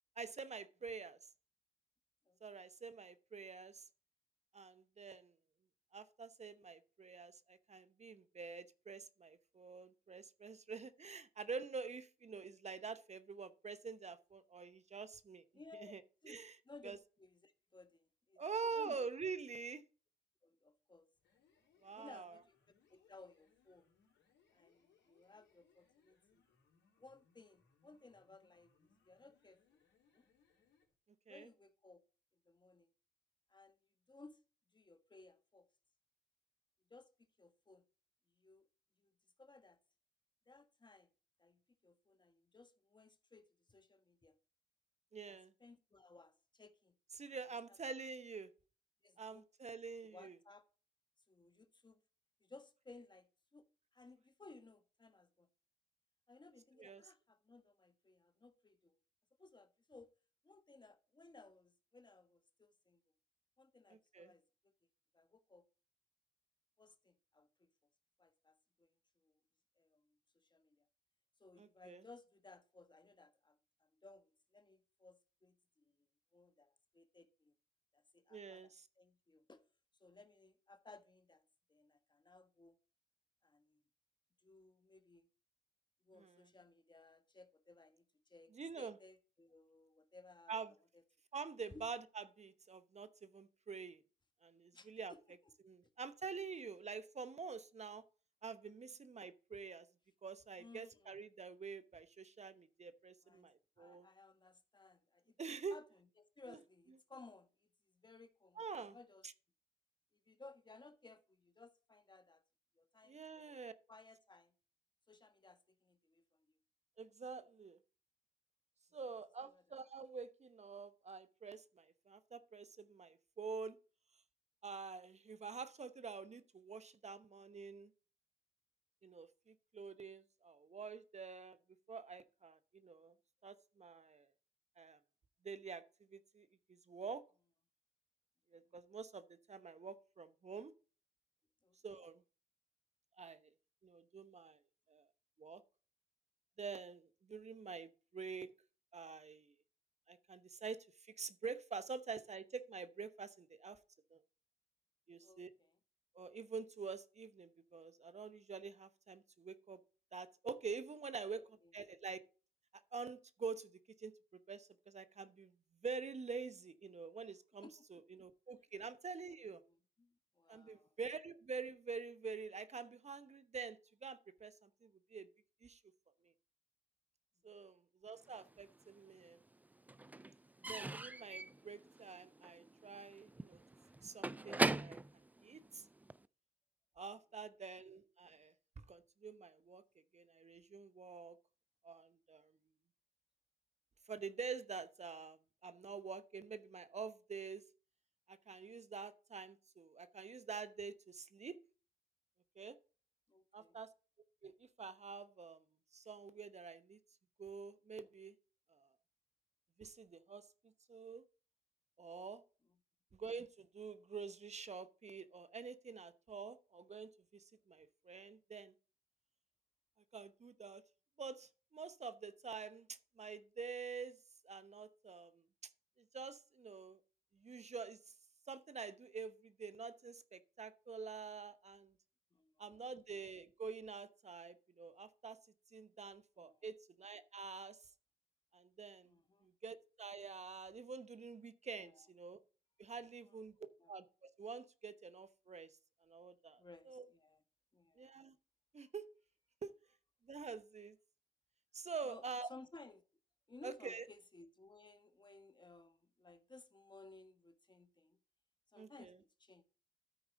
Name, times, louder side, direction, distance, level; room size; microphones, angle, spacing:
voice 1, 0.2-1.2 2.4-3.8 4.5-5.3 5.9-15.4 15.8-16.0 16.3-16.6 16.8-17.0 18.4-19.8 21.8-22.4 31.3-31.5 45.1-45.5 47.2-48.5 49.2-50.4 56.8-57.0 64.1-64.3 71.6-72.0 78.3-78.9 86.2-86.5 88.5-88.9 90.5-90.7 91.3-94.0 94.4-95.1 95.6-98.0 98.4-99.9 100.2-104.1 105.4-105.8 106.5-106.6 108.6-109.0 113.1-113.7 117.0-117.8 118.9-123.8 124.6-127.9 129.0-131.6 131.9-133.1 133.4-134.3 134.8-135.0 135.4-135.8 136.1-137.2 138.5-140.7 141.8-142.2 143.2-143.4 143.8-144.6 144.9-145.1 145.4-145.6 146.6-148.5 148.9-149.5 150.1-153.8 154.1-154.2 155.1-155.5 156.1-159.8 160.1-161.4 161.7-162.2 162.9-164.1 164.5-165.5 165.8-169.6 170.5-175.3 175.6-175.8 177.4-179.4 180.7-183.6 184.0-185.0 185.4-185.8 187.0-189.8 190.1-191.4 191.8-192.5 194.1-195.4 195.6-197.6 198.3-201.6 202.6-202.8 203.5-203.9 204.4-205.6 205.9-207.0 207.4-208.3 208.7-208.9 209.8-210.4 210.9-211.2 212.0-212.4 213.1-218.7 220.1-220.8 221.2-224.2 224.4-225.4 226.1-227.0 227.3-228.0 228.5-231.9 232.6-235.4 235.7-237.8 238.5-239.1 239.4-242.4 242.8-243.6 243.9-245.7 246.1-247.1 248.0-248.3 248.7-249.1 249.6-249.7 250.2-251.0 251.7-252.5 253.6-254.0 258.8-259.2, right 5 dB, 35° right, 0.8 m, -47 dB
voice 2, 2.2-2.6 15.5-15.9 16.2-16.4 16.6-19.1 20.4-21.1 21.8-22.4 22.9-23.9 24.5-26.4 27.0-29.8 30.1-30.3 31.3-32.0 32.4-32.9 33.5-34.4 34.7-35.7 36.9-37.8 38.3-38.7 39.0-39.8 40.5-41.1 41.4-44.4 45.3-46.9 47.3-47.4 47.7-47.8 49.0-49.5 50.0-50.7 51.3-52.0 52.4-55.5 56.3-59.0 59.4-60.1 60.4-63.0 63.6-64.7 65.1-65.6 66.8-67.7 68.2-68.9 69.2-69.4 69.8-70.9 71.4-76.1 76.3-77.5 77.9-79.6 80.0-81.4 81.7-82.8 83.4-83.8 84.4-85.3 86.0-91.0 91.7-91.9 94.7-95.5 100.6-101.2 103.2-103.5 103.8-105.4 105.7-109.2 110.1-112.4 112.7-114.5 115.1-116.5 119.0-119.2 119.4-119.6 141.6-141.8 155.2-155.8 161.3-161.7 167.6-168.2 169.5-171.0 177.4-177.5 203.3-203.8 212.6-212.8 232.3-232.8 236.4-236.7 239.0-239.5 241.7-242.0 243.2-243.4 243.8-243.9 246.6-247.4 247.7-248.1 252.0-253.0 253.5-258.2 258.7-259.7, left 3 dB, 25° left, 1.3 m, -61 dB
sound 1, 21.1-30.9, left 6 dB, 70° left, 2.9 m, -75 dB
Slam / Squeak / Wood, 178.4-179.2 179.5-186.3, right 2 dB, 10° right, 0.4 m, -41 dB
13.0 x 4.7 x 3.8 m
supercardioid pair, 55°, 19 cm